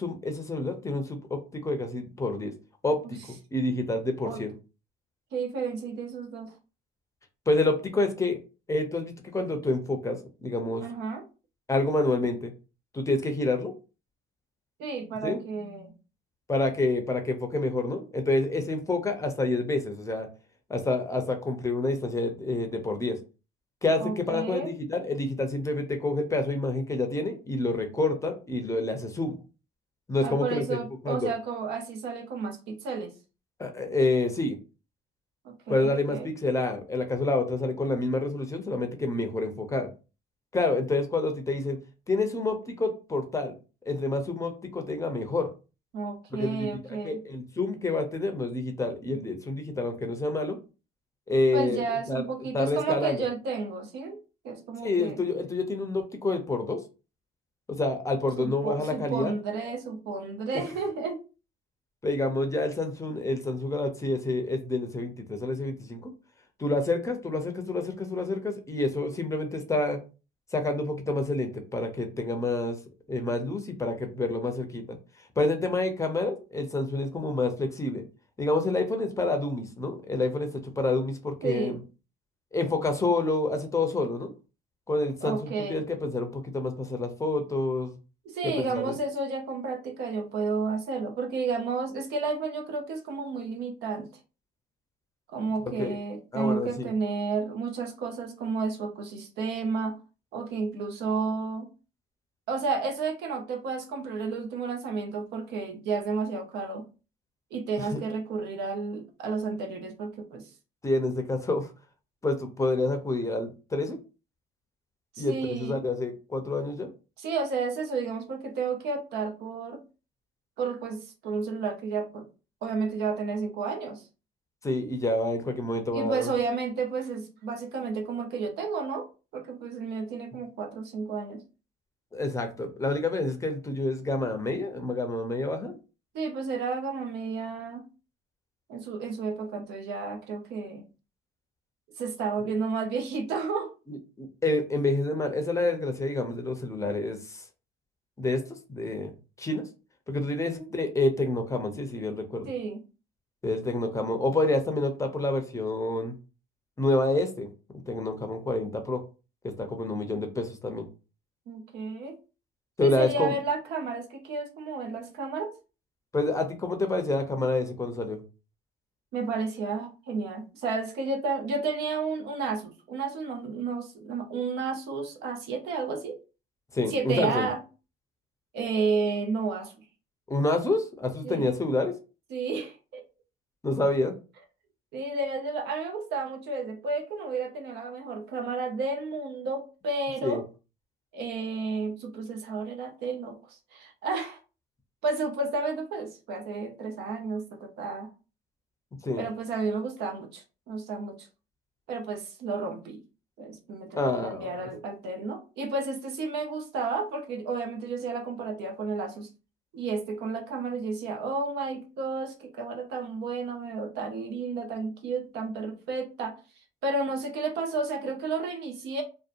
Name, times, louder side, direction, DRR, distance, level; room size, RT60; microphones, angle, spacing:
voice 1, 0.0-2.5 2.8-4.5 7.5-8.4 8.7-10.9 11.7-12.5 12.9-13.7 15.2-15.4 16.5-20.3 20.7-23.2 23.8-29.4 30.1-31.3 33.6-34.6 35.7-39.9 40.5-41.8 42.1-43.5 43.9-45.5 46.3-50.6 51.3-51.8 52.1-52.2 52.5-53.3 54.8-56.8 57.7-59.3 62.0-66.1 66.6-70.0 70.5-72.8 73.1-75.0 75.4-78.0 78.4-81.8 82.5-84.3 84.9-88.0 88.4-89.0 95.8-96.0 96.3-96.9 107.8-108.0 110.8-111.7 112.2-114.0 115.2-116.9 124.6-126.3 132.1-135.8 143.9-147.4 148.2-149.7 150.1-152.5 153.4-156.1 156.8-157.5 157.9-159.0 159.4-160.9 162.8-163.3 166.1-168.2 176.7-177.5 180.3-181.9 183.6-184.1 190.2-190.4 199.0-199.2 204.0-204.7, left 2 dB, 20° left, 6 dB, 0.5 m, -28 dB
voice 2, 5.3-6.5 10.8-11.2 14.8-15.9 24.0-24.7 30.2-33.1 35.4-36.3 45.9-47.2 51.5-54.2 54.4-55.2 58.4-61.2 81.4-81.8 85.2-85.8 88.2-94.1 95.3-100.0 100.3-101.7 102.5-106.8 107.5-110.5 115.1-115.8 117.2-119.8 120.6-122.3 122.6-124.1 125.9-129.1 129.3-131.4 136.1-137.9 138.7-140.8 142.0-143.7 150.6-150.7 152.4-152.8 161.5-162.2 162.8-165.5 169.1-176.2 176.9-177.6 178.5-179.8 181.2-181.5 182.3-183.0 184.9-190.4 191.1-194.4 195.0-198.1 199.2-201.3 201.9-203.0 203.4-209.3 209.7-216.3 216.8-219.0, right 4 dB, 75° right, 4 dB, 0.7 m, -32 dB
2.7 x 2.1 x 2.5 m, 0.32 s
cardioid pair, 110°, 17 cm